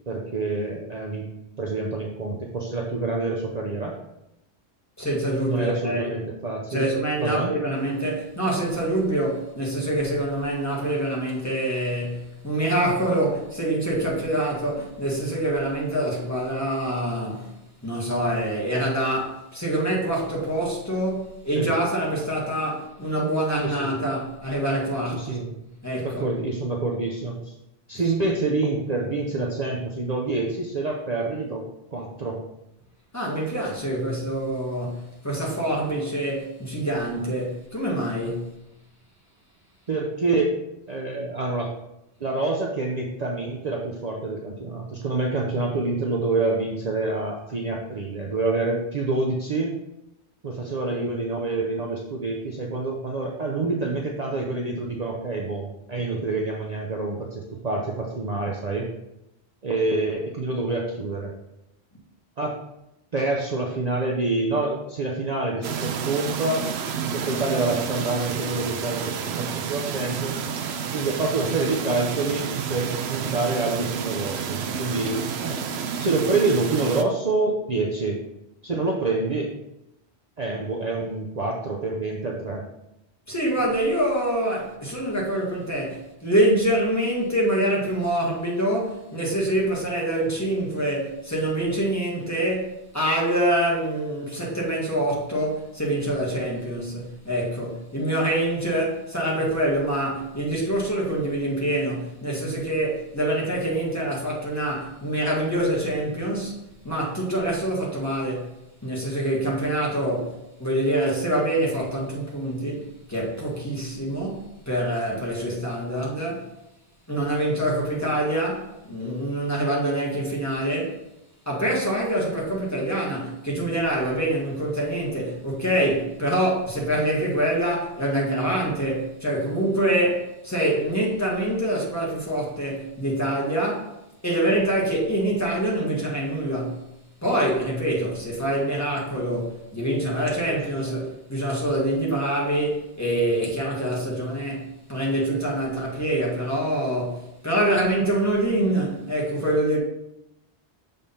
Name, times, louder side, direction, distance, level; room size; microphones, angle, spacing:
voice 1, 0.1-1.3 1.6-4.0 5.5-6.9 7.2-7.5 21.5-21.7 23.6-24.0 25.1-25.5 26.0-27.5 27.9-31.6 31.9-32.4 39.9-40.5 40.9-41.7 42.2-49.7 50.4-58.9 59.6-61.3 62.4-62.6 63.1-66.7 67.1-70.4 70.9-75.6 76.0-78.2 78.6-79.5 80.4-82.6 140.5-141.0, right 3 dB, 40° right, 0.8 m, -27 dB
voice 2, 5.0-6.1 6.7-17.5 17.8-25.4 25.8-26.3 33.1-38.5 83.3-108.5 108.8-116.5 117.1-121.0 121.4-133.9 134.2-136.8 137.2-149.8, right 1 dB, 15° left, 1.9 m, -25 dB
sound 1, 65.6-77.0, right 7 dB, 70° right, 0.9 m, -30 dB
6.7 x 3.7 x 5.6 m
omnidirectional pair, 1.1 m